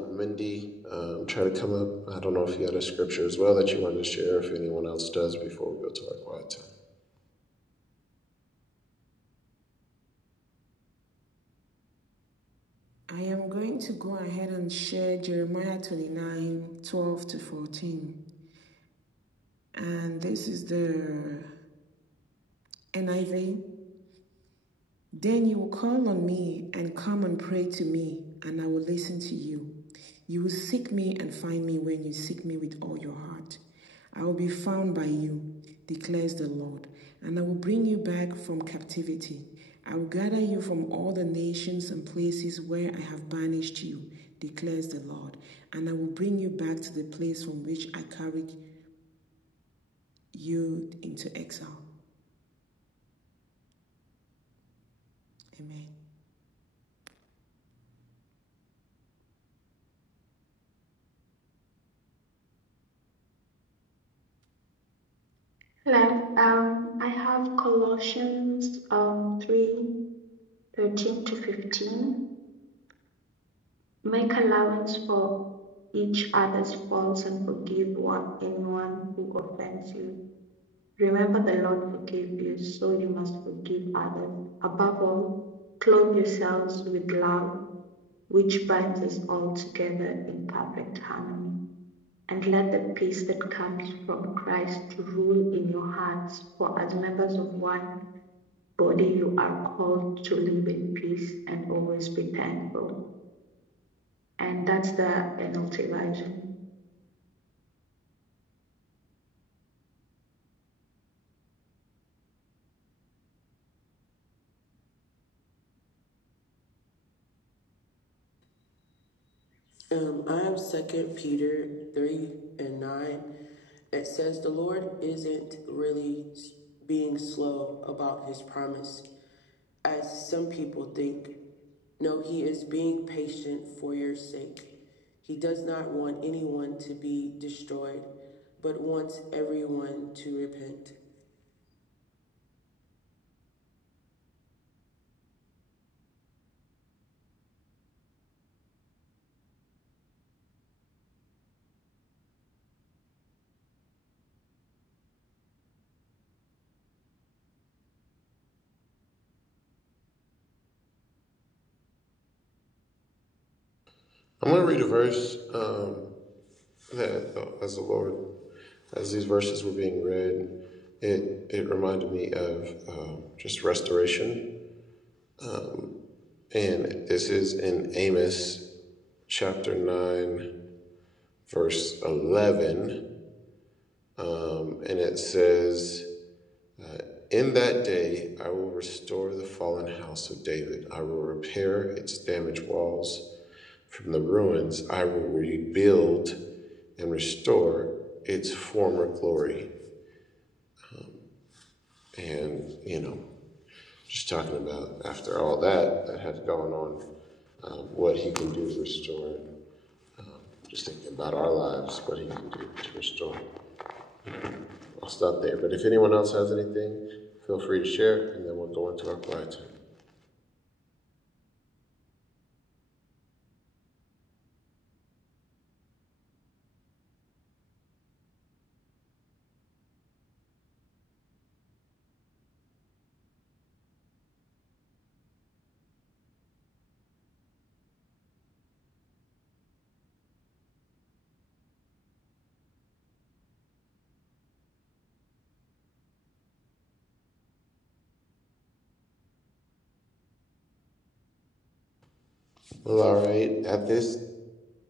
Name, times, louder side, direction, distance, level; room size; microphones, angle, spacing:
voice 1, 0.0-6.7 164.4-166.1 166.8-168.2 168.6-170.4 171.0-174.4 175.4-175.9 176.5-178.6 179.3-180.5 181.5-183.0 184.2-186.1 186.8-187.0 187.3-193.2 193.5-196.4 197.0-197.9 198.2-199.7 200.8-201.1 202.1-203.2 203.7-207.0 207.6-209.5 210.2-210.4 210.7-213.4 213.8-217.0 217.5-219.7 252.7-254.2, equal, ahead, 2.7 m, -28 dB
voice 2, 13.1-18.2 19.7-21.5 22.9-23.6 25.1-33.4 33.9-35.4 35.9-48.5 50.3-51.8 55.6-55.9, right 1 dB, 70° right, 1.6 m, -31 dB
voice 3, 65.9-69.9 70.8-72.1 74.0-75.3 75.9-80.2 81.0-84.3 84.6-85.3 85.8-87.5 88.3-91.5 92.3-97.9 98.8-102.9 104.4-106.4, right 2 dB, 90° right, 3.1 m, -26 dB
voice 4, 119.9-121.7 121.9-122.3 122.6-123.2 123.9-126.5 126.8-129.0 129.8-131.2 132.0-134.5 135.3-138.0 138.6-140.8, left 1 dB, 65° left, 2.9 m, -31 dB
27.0 x 26.0 x 6.7 m
head